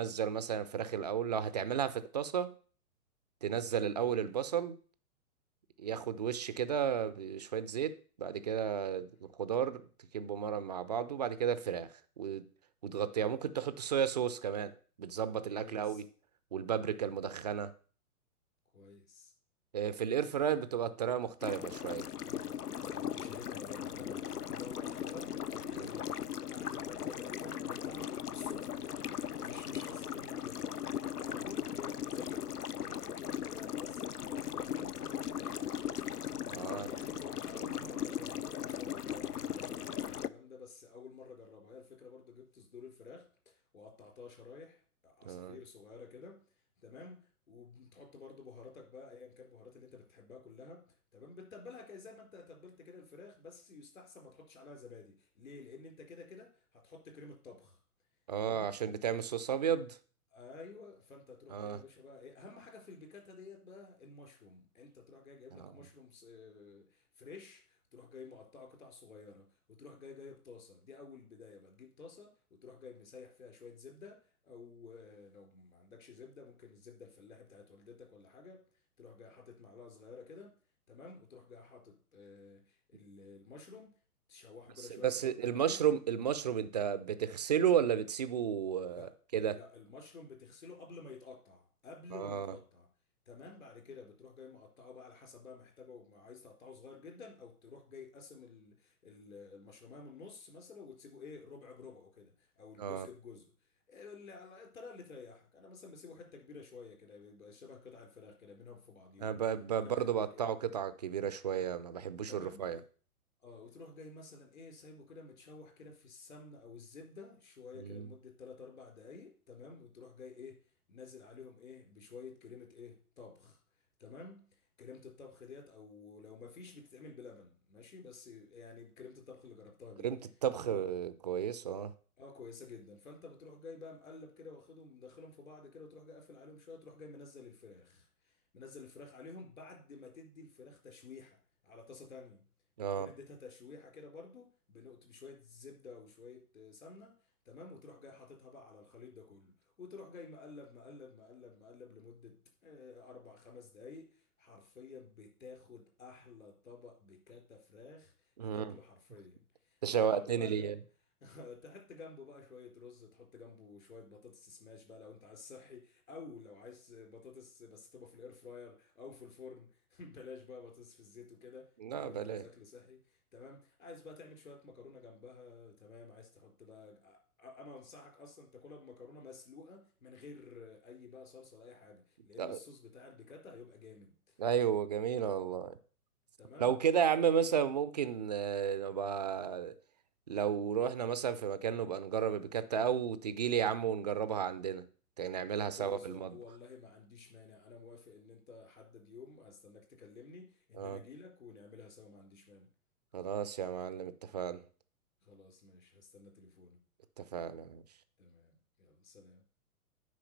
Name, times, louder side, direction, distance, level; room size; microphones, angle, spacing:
voice 1, 0.0-2.5 3.4-4.8 5.8-9.8 10.1-12.5 12.8-16.1 16.5-17.7 19.7-22.1 25.7-25.9 36.5-36.9 45.2-45.6 58.3-60.0 61.5-61.8 65.5-65.7 84.9-89.6 92.1-92.6 102.8-103.1 109.2-112.8 117.8-118.1 130.0-131.9 142.8-143.1 158.4-158.7 159.8-160.8 171.8-172.4 182.4-182.6 184.4-185.8 186.6-189.7 190.3-194.9 195.2-196.4 200.8-201.0 203.1-204.6 207.2-207.8, right 8 dB, 30° right, 0.5 m, -33 dB
voice 2, 15.5-16.0 18.7-19.3 20.2-20.6 22.2-36.3 36.6-46.5 46.8-57.8 58.4-58.7 60.3-72.3 72.6-78.6 79.0-80.5 80.9-83.9 84.3-85.8 88.9-89.1 89.5-92.9 93.3-103.5 103.9-109.3 109.8-110.3 112.3-112.8 113.4-120.6 120.9-123.6 124.0-130.1 130.7-130.8 132.2-141.4 141.6-142.4 142.8-160.8 161.2-184.4 186.4-186.7 195.5-202.7 205.2-206.8 208.2-209.4, left 4 dB, 60° left, 4.2 m, -52 dB
sound 1, 21.4-40.3, left 9 dB, 85° left, 0.6 m, -38 dB
9.3 x 4.8 x 6.9 m
figure-of-eight pair, 120°, 45 cm